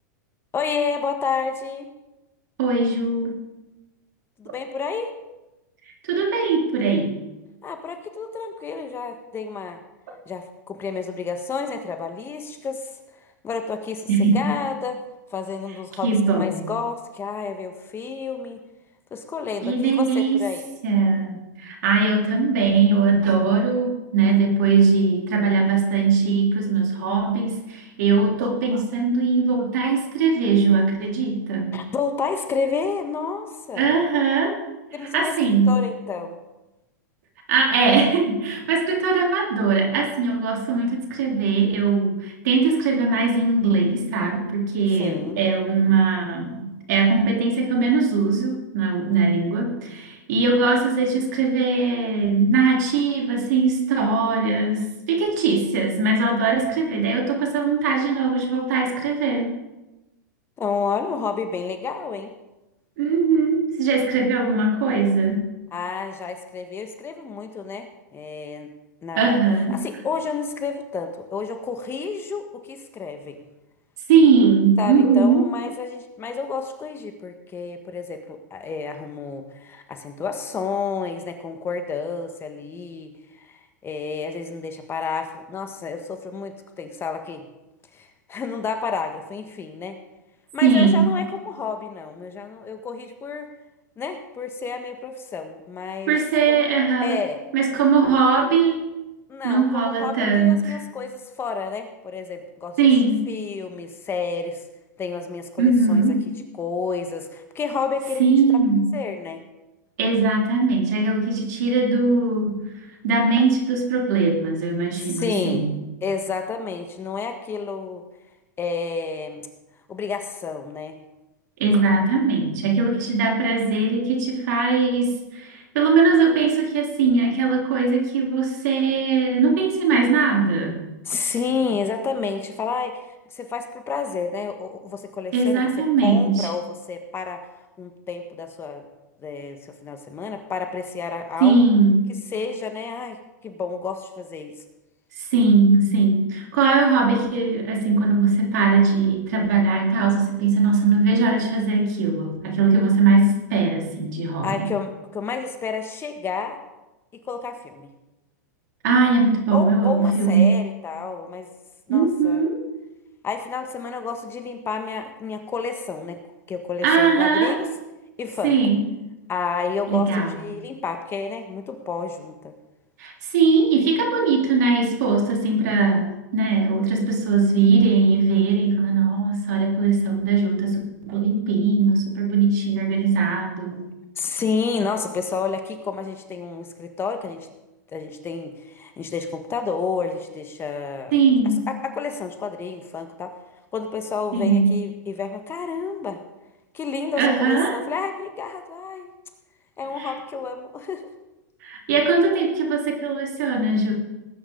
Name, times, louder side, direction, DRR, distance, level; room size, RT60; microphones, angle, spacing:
voice 1, 0.5-1.9 4.4-5.1 7.6-9.8 10.3-12.9 13.4-14.1 14.3-15.0 15.3-18.6 19.1-20.7 31.7-33.9 34.9-36.4 44.9-45.4 60.6-62.3 65.7-67.9 68.1-68.7 69.0-69.4 69.7-73.4 74.8-83.1 83.4-87.4 87.9-90.0 90.5-93.5 94.0-96.2 96.5-97.4 99.3-102.8 103.3-104.6 105.0-106.0 106.6-108.5 108.9-109.4 114.9-115.6 116.0-118.0 118.6-119.5 119.9-121.0 131.0-137.4 137.8-138.8 139.2-141.7 142.3-144.5 154.4-156.6 157.3-157.9 159.5-161.5 161.9-162.4 163.2-166.2 166.5-167.7 168.2-168.6 169.3-172.5 184.2-187.5 187.9-191.1 191.8-193.3 193.7-196.2 196.7-199.1 199.8-201.1, left 5 dB, 25° left, 6 dB, 1.5 m, -30 dB
voice 2, 2.6-3.4 6.1-7.1 14.1-14.5 16.0-16.6 19.6-20.4 20.8-31.8 33.8-34.6 35.1-35.8 37.5-59.5 63.0-65.4 69.2-69.8 74.1-75.5 90.6-91.1 96.1-97.2 97.5-98.9 99.4-100.8 102.8-103.2 105.6-106.2 108.2-108.9 110.0-112.6 113.0-115.8 121.6-130.7 135.3-136.5 141.4-142.0 145.2-154.7 158.8-160.6 161.9-162.6 166.8-167.6 168.4-168.8 169.9-170.3 173.0-183.8 191.1-191.6 194.3-194.7 197.2-197.8 200.0-200.1 201.6-203.9, right 4 dB, 65° right, 0 dB, 3.6 m, -20 dB
19.0 x 9.9 x 4.0 m, 1.0 s
hypercardioid pair, 105°, 10 cm